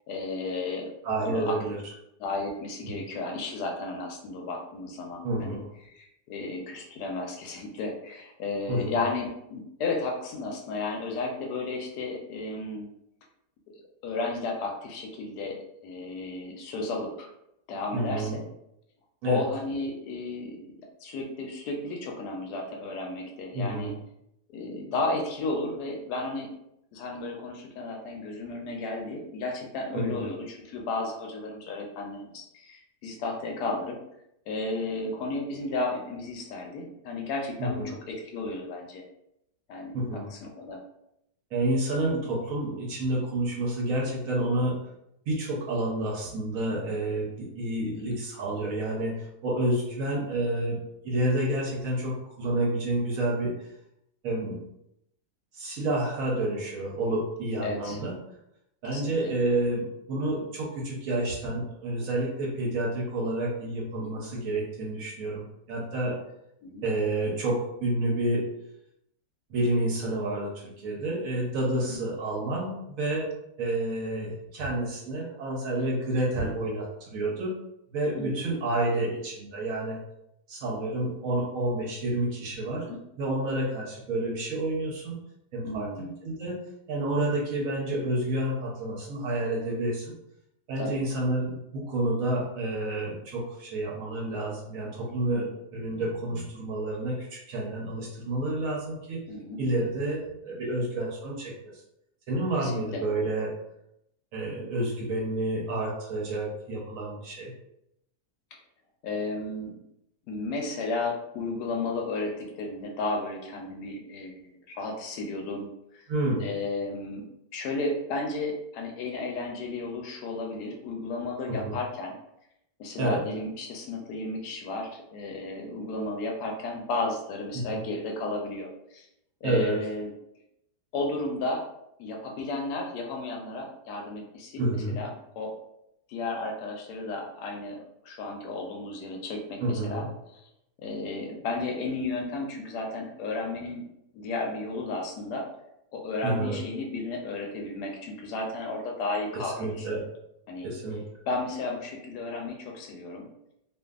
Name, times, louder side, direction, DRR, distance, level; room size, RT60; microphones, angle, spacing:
voice 1, 0.1-0.9 1.2-1.6 2.2-5.6 5.8-12.9 14.0-15.6 15.8-17.3 17.7-18.4 19.3-20.6 21.0-24.0 24.5-26.5 26.9-34.0 34.5-39.0 39.7-40.0 40.3-40.8 48.0-48.2 57.6-58.0 58.8-59.3 64.0-64.2 66.6-66.8 71.9-72.0 78.2-78.5 82.7-83.0 85.6-86.1 90.8-91.0 99.3-99.6 102.6-103.0 104.4-104.7 109.0-109.8 110.3-115.7 115.9-116.0 116.4-122.1 122.8-129.1 129.4-130.1 130.9-131.6 132.0-134.6 134.9-135.5 136.1-140.0 140.3-140.4 140.8-143.8 144.1-145.4 145.9-149.9 150.5-150.7 151.3-153.3, left 3 dB, 75° left, 1 dB, 1.1 m, -33 dB
voice 2, 1.0-1.8 2.8-2.9 5.2-5.7 8.7-8.9 17.9-18.4 19.2-19.4 23.5-24.0 29.9-30.2 37.6-37.9 39.9-40.3 41.5-44.8 45.3-53.6 54.2-54.6 55.5-58.1 58.8-66.2 66.8-68.5 69.5-73.3 73.6-77.6 77.9-80.0 80.5-82.8 83.2-85.1 85.5-85.9 86.2-90.1 90.7-99.2 99.6-101.7 102.3-103.5 104.3-107.5 116.1-116.5 121.5-121.7 123.0-123.2 127.7-127.8 129.4-129.8 134.6-135.0 139.6-140.1 146.2-146.6 149.3-150.0 150.6-151.0, right 1 dB, 65° right, -3 dB, 1.0 m, -29 dB
2.6 x 2.5 x 2.3 m, 0.81 s
omnidirectional pair, 1.8 m